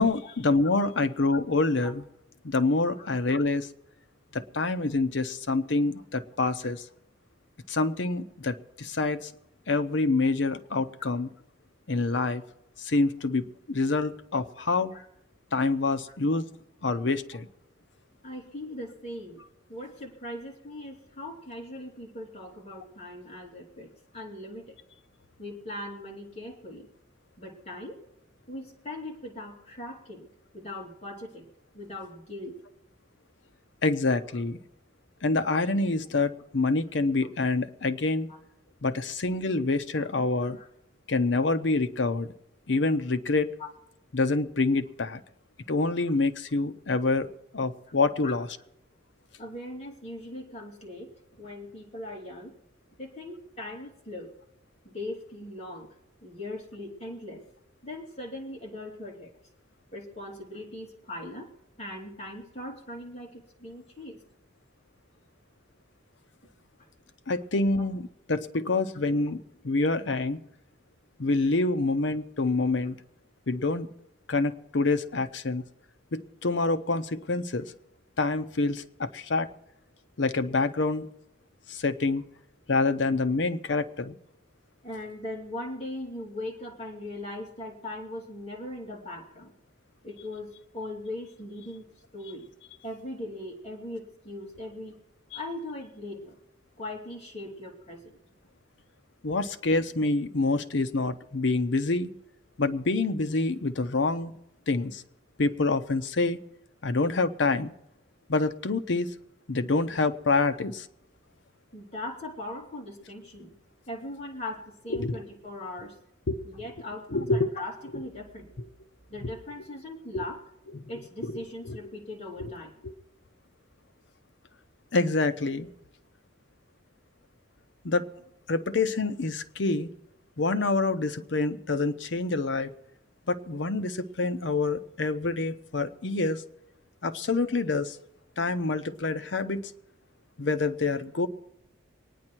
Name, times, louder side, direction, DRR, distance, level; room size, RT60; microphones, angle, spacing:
voice 1, 0.0-2.0 2.4-3.7 4.3-6.8 7.7-9.3 9.7-11.3 11.9-12.4 12.8-14.9 15.5-16.5 16.8-17.5 33.8-34.6 35.2-38.3 38.8-40.6 41.1-42.3 42.7-43.5 44.1-45.2 45.7-48.5 67.3-69.4 69.6-70.4 71.2-73.0 73.5-73.9 74.3-75.6 76.1-77.7 78.2-79.5 80.2-81.1 81.7-82.2 82.7-84.2 99.2-102.1 102.6-104.3 104.7-105.0 105.4-106.4 106.8-107.7 108.3-109.1 109.5-110.9 114.9-115.2 116.3-116.4 117.1-117.5 117.9-118.0 120.1-120.2 120.7-120.8 121.2-121.3 121.6-121.8 122.4-122.5 122.8-122.9 124.9-125.7 127.8-128.1 128.5-129.9 130.4-132.7 133.3-136.4 137.0-138.0 138.4-139.6 140.4-141.3, left 3 dB, 70° left, 11 dB, 0.7 m, -26 dB
voice 2, 18.2-19.4 19.7-24.8 25.4-26.9 27.4-28.0 28.5-30.3 30.5-32.6 40.2-40.7 43.6-43.7 48.2-48.3 49.4-52.5 53.0-54.3 54.8-55.9 56.2-57.4 57.8-59.3 59.9-61.5 61.8-64.2 71.8-71.9 83.7-83.8 84.8-89.5 90.0-91.9 92.1-92.5 92.8-95.0 95.3-96.4 96.8-98.2 111.7-113.5 113.9-116.0 116.4-118.5 119.1-120.4 120.9-122.7, left 1 dB, 35° left, -2 dB, 2.6 m, -40 dB
24.0 x 9.8 x 4.6 m, 0.82 s
head